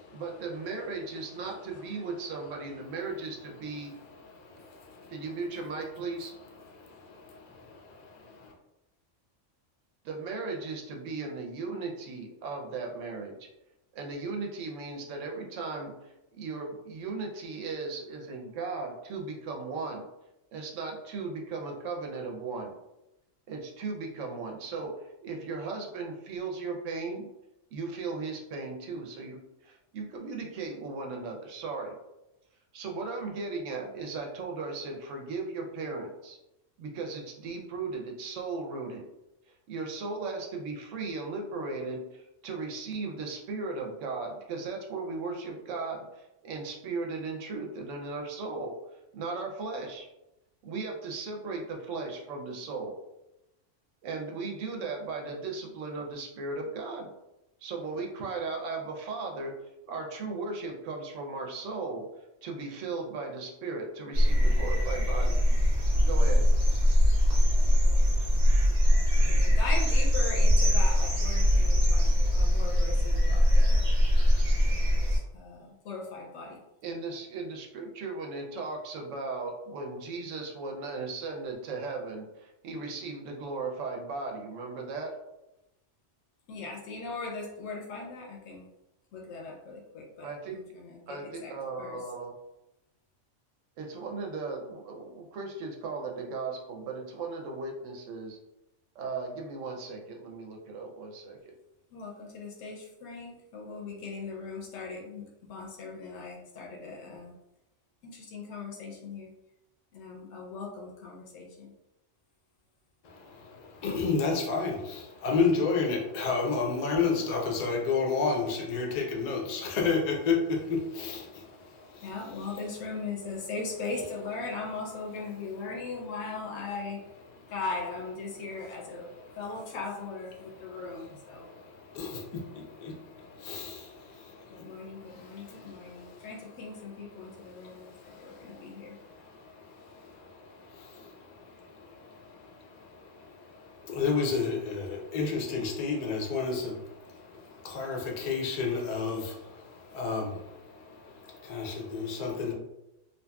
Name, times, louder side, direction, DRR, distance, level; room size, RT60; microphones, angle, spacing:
voice 1, 0.1-3.9 5.1-6.3 10.0-13.5 13.9-20.1 20.5-22.8 23.5-24.9 25.2-27.3 27.7-31.9 32.7-36.4 36.8-39.1 39.5-50.1 50.6-52.9 54.0-57.1 57.6-59.5 59.8-62.1 62.4-65.4 66.0-66.4 76.8-85.1 90.2-90.6 91.1-92.3 93.8-98.4 99.0-101.5, right 3 dB, 80° right, 1 dB, 0.9 m, -37 dB
voice 2, 4.0-5.2 6.7-8.5 113.0-123.0 124.9-127.6 128.2-129.8 130.3-152.5, left 4 dB, 55° left, 0 dB, 0.4 m, -33 dB
atmosphere - village evening, 64.1-75.2, equal, 55° right, 0.7 m, -22 dB
voice 3, 69.4-73.8 74.7-74.9 75.3-76.6 86.5-88.7 89.1-90.3 90.7-91.5 91.8-92.0 101.9-107.3 108.0-109.3 109.9-111.7 122.0-127.0 127.5-129.1 129.4-131.5 134.5-137.9 138.2-138.9, left 3 dB, 90° left, -1 dB, 0.9 m, -39 dB
2.7 x 2.5 x 2.2 m, 0.92 s
omnidirectional pair, 1.3 m